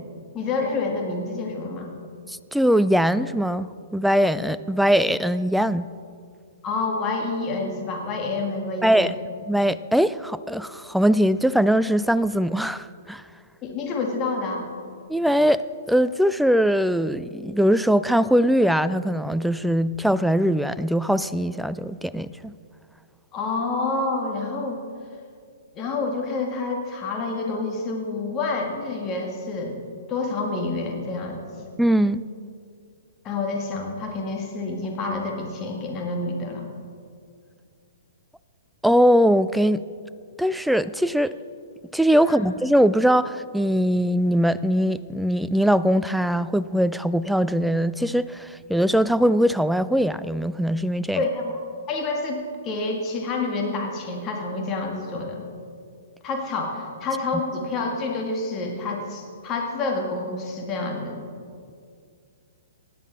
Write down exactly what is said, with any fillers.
你知道日文的名字叫什么吗？就盐是吗？Y N Y A N 盐哦，Y E N 是吧？Y A N 还是 Y E Y N？Y 哎，好好问题，就反正是三个字母。你你怎么知道的？因为呃，就是有的时候看汇率啊，它可能就是跳出来日元，就好奇一下就点进去。哦，然后然后我就看着他查了一个东西是五万日元是多少美元这样子，嗯，然后我在想他肯定是已经发了这笔钱给那个女的了。哦，给，但是其实其实有可能，就是我不知道你你们你你你老公他会不会炒股票之类的。其实有的时候他会不会炒外汇呀？有没有可能是因为这个？对，他他一般是给其他女人打钱，他才会这样子做的。他炒他炒股票最多就是他他知道的公司这样子。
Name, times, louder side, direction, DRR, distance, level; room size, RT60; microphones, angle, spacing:
voice 1, 0.3-1.9 6.6-9.1 13.6-14.6 23.3-24.8 25.7-31.4 33.2-36.7 42.2-42.4 51.1-51.6 51.9-55.4 56.2-61.2, left 3 dB, 30° left, 1 dB, 1.9 m, -28 dB
voice 2, 2.3-5.9 8.8-9.1 9.5-13.2 15.1-22.5 31.8-32.2 38.8-39.8 40.4-41.3 41.9-51.2, equal, ahead, 15 dB, 0.3 m, -21 dB
16.5 x 10.0 x 4.0 m, 2.2 s
hypercardioid pair, 120°, 0 cm